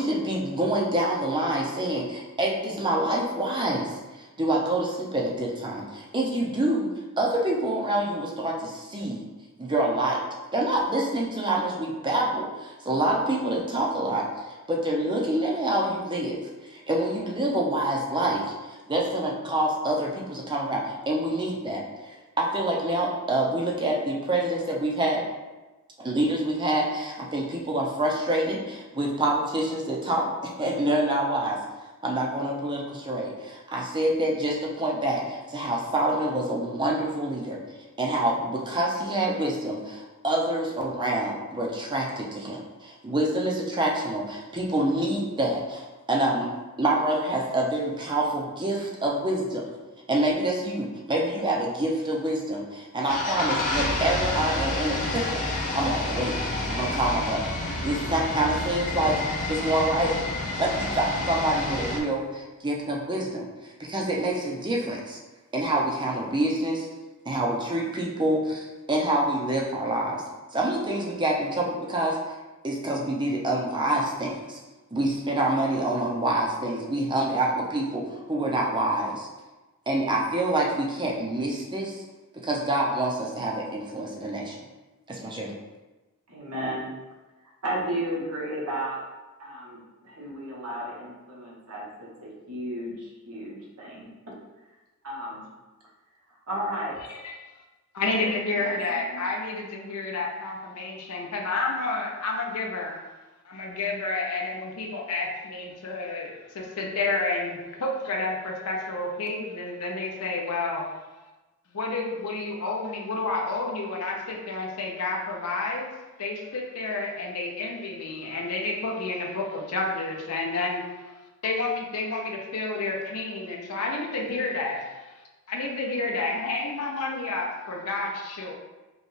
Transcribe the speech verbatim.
should be going down the line saying, is my life wise? Do I go to sleep at a good time? If you do, other people around you will start to see your light. They're not listening to how much we babble. It's a lot of people that talk a lot, but they're looking at how you live. And when you live a wise life, that's going to cause other people to come around. And we need that. I feel like now uh, we look at the presidents that we've had, leaders we've had. I think people are frustrated with politicians that talk and they're not wise. I'm not going on a political charade. I said that just to point back to how Solomon was a wonderful leader and how because he had wisdom, others around were attracted to him. Wisdom is attractional. People need that. And um, my brother has a very powerful gift of wisdom. And maybe that's you. Maybe you have a gift of wisdom. And I promise, whenever I am in a pickle, I'm like, wait, I'm going to call my brother. This kind of seems like it's more right. Let's got somebody with a real gift of wisdom. Because it makes a difference in how we handle business, and how we treat people, and how we live our lives. Some of the things we got in trouble because is because we did unwise things. We spent our money on unwise things. We hung out with people who were not wise. And I feel like we can't miss this because God wants us to have an influence in the nation. That's my share. Amen. I do agree about um, who we allow to influence us. It's a huge, huge thing. Um, all right. I needed to hear that. I needed to hear that confirmation because I'm a, I'm a giver. I'm a giver, and then when people ask me to to sit there and cook for them for special occasions, then they say, "Well, what do what do you owe me? What do I owe you?" When I sit there and say, "God provides," they sit there and they envy me, and then they put me in the book of Judges, and then they want me they want me to feel their pain, and so I needed to hear that. I needed to hear that. Hang my money up for God's sure.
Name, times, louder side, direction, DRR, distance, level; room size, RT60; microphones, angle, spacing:
voice 1, 0.0-6.9 7.2-9.2 9.6-10.2 10.5-16.4 16.7-25.3 26.0-31.6 32.0-37.6 38.0-46.5 46.8-49.6 50.1-56.4 56.7-57.4 57.8-59.2 59.5-60.2 60.6-63.5 63.8-65.2 65.5-66.9 67.3-70.2 70.5-72.3 72.6-74.6 74.9-79.3 79.9-82.0 82.4-84.6 85.1-85.5, right 1 dB, 20° right, -2 dB, 0.6 m, -27 dB
sound 1, 53.1-62.0, left 2 dB, 35° left, 0.6 m, -29 dB
voice 2, 86.3-86.9 87.6-89.0 89.4-94.1 95.0-95.5 96.5-97.0 98.0-99.2, right 1 dB, 90° right, -4 dB, 1.1 m, -34 dB
voice 3, 97.9-103.0 103.5-110.9 111.7-115.9 116.2-121.0 121.4-125.1 125.5-128.5, left 3 dB, 85° left, 1 dB, 0.6 m, -30 dB
5.2 x 2.3 x 3.2 m, 1.1 s
head